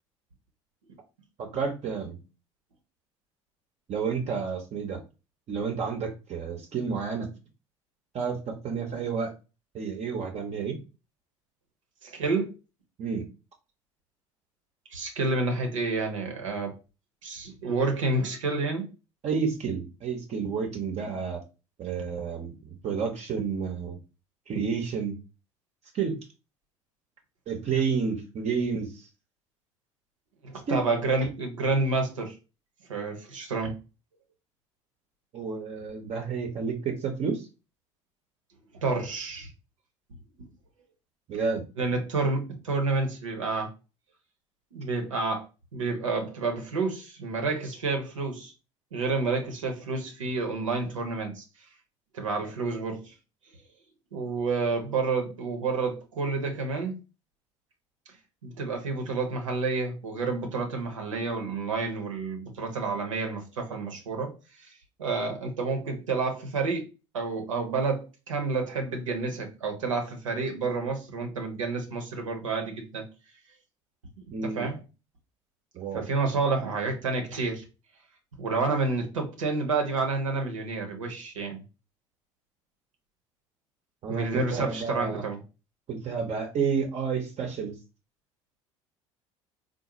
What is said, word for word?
فكرت لو انت اسمه ايه ده، لو انت عندك سكيل معينه تعرف تقتنيها في اي وقت، هي ايه وهتعمل بيها ايه؟ سكيل مم. سكيل من ناحية ايه يعني؟ working skill يعني؟ اي سكيل اي سكيل working بقى، برودكشن، كرييشن سكيل، playing games. كنت هبقى جراند جراند ماستر في في الشطرنج. وده هيخليك تكسب فلوس طرش، بجد. لأن التورن التورنمنتس بيبقى بيبقى بيبقى بتبقى بفلوس، المراكز فيها بفلوس، غير المراكز فيها فلوس في اونلاين تورنمنتس تبقى على فلوس برضه. وبره وبره كل ده كمان بتبقى فيه بطولات محلية، وغير البطولات المحلية والأونلاين والبطولات العالمية المفتوحة المشهورة. آه، أنت ممكن تلعب في فريق أو أو بلد كاملة تحب تجنسك، أو تلعب في فريق بره مصر وأنت متجنس مصري برضه عادي جدا. أنت مم. فاهم؟ واو. ففي مصالح وحاجات تانية كتير. ولو أنا من التوب عشرة بقى، دي معناها إن أنا مليونير وش يعني، انا مليونير كنت بسبب الشطرنج هبقى طبعا. كنت هبقى اي اي specialist.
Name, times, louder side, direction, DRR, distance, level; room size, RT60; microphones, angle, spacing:
voice 1, 1.4-2.2 3.9-5.0 5.5-7.3 8.1-9.3 9.7-10.8 13.0-13.3 19.2-21.4 21.8-24.0 24.5-25.2 25.9-26.2 27.5-29.1 30.7-30.8 35.3-37.5 41.3-41.6 74.3-74.7 75.7-76.0 84.0-85.2 85.9-87.7, right 5 dB, 40° right, 2 dB, 0.7 m, -30 dB
voice 2, 12.0-12.5 14.9-16.8 17.2-18.9 30.4-32.3 32.9-33.8 38.8-39.5 41.8-43.7 44.7-45.5 45.7-48.5 48.9-51.4 52.1-53.1 54.1-56.9 58.4-64.3 64.6-64.7 65.0-66.8 67.1-73.0 74.4-74.8 75.9-77.6 78.4-81.6 84.1-85.4, right 3 dB, 80° right, 3 dB, 0.8 m, -29 dB
3.8 x 2.1 x 2.9 m, 0.30 s
figure-of-eight pair, 60°, 16 cm